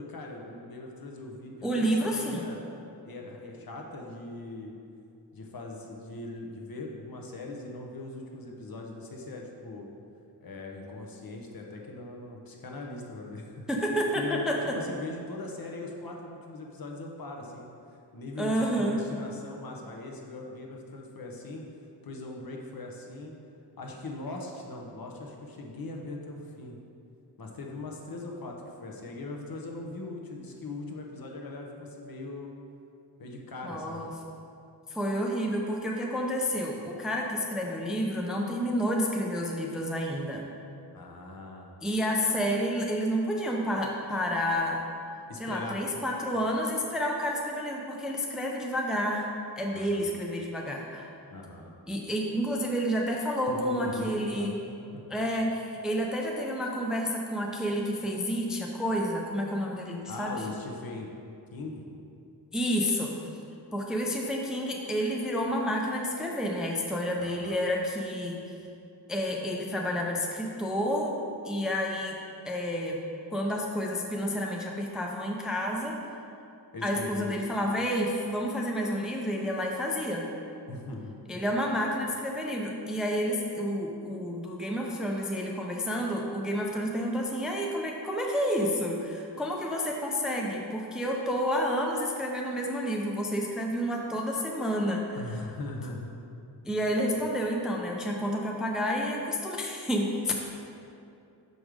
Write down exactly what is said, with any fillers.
Cara, Game of Thrones eu vi. O livro, sim. É, é chata de, de, faz, de, de ver uma série e não ver os últimos episódios. Não sei se é, tipo, é, inconsciente, tem até que ir no psicanalista pra ver. Tipo, você vejo toda a série e os quatro últimos episódios eu paro, assim. Nível uhum. de destinação, mas ah, esse Game of Thrones foi assim, Prison Break foi assim. Acho que Lost, não, Lost acho que eu cheguei a ver até o fim. Mas teve umas três ou quatro que foi assim. A Game of Thrones eu não vi o último, disse que o último episódio a galera ficou assim meio, meio de cara. Nossa, assim. Foi horrível, porque o que aconteceu? O cara que escreve o livro não terminou de escrever os livros ainda. Ah. E a série, eles não podiam pa- parar, sei lá, três, quatro anos e esperar o cara escrever o livro, porque ele escreve devagar. É dele escrever devagar. Ah. E, e, inclusive, ele já até falou com aquele... É, ele até já teve uma conversa com aquele que fez It, a coisa, como é que é o nome dele, sabe? Ah, o Stephen King? Isso, porque o Stephen King, ele virou uma máquina de escrever, né? A história dele era que é, ele trabalhava de escritor e aí, é, quando as coisas financeiramente apertavam em casa, a esposa dele falava, ei, vamos fazer mais um livro? Ele ia lá e fazia. Ele é uma máquina de escrever livro. E aí eles... O, Game of Thrones e ele conversando, o Game of Thrones perguntou assim, e aí, como é, como é que é isso? Como que você consegue? Porque eu tô há anos escrevendo o mesmo livro, você escreve uma toda semana. E aí ele respondeu, então, né, eu tinha conta pra pagar e acostumei.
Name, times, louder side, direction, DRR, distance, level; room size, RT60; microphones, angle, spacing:
voice 1, 0.0-2.6 3.0-4.7 5.3-9.9 10.4-13.7 14.1-17.7 18.1-21.6 22.0-23.3 23.8-26.8 27.4-32.5 33.2-34.0 40.9-41.7 45.3-45.8 49.7-50.1 51.3-51.7 53.5-54.5 54.9-55.0 60.1-61.1 61.5-61.8 67.2-67.6 76.7-77.3 80.7-81.2 95.1-96.2, left 2 dB, 55° left, 0 dB, 0.9 m, -40 dB
voice 2, 1.6-2.5 13.7-14.8 18.4-19.1 33.6-34.1 34.9-40.4 41.8-44.8 45.4-49.3 49.6-51.1 51.9-54.6 55.1-60.5 62.5-63.2 63.7-68.4 69.1-71.2 71.4-72.2 72.4-73.0 73.3-76.0 76.8-80.3 81.3-95.2 96.7-100.3, equal, ahead, 0 dB, 0.4 m, -30 dB
6.2 x 5.3 x 4.9 m, 2.6 s
wide cardioid pair, 175°, 42 cm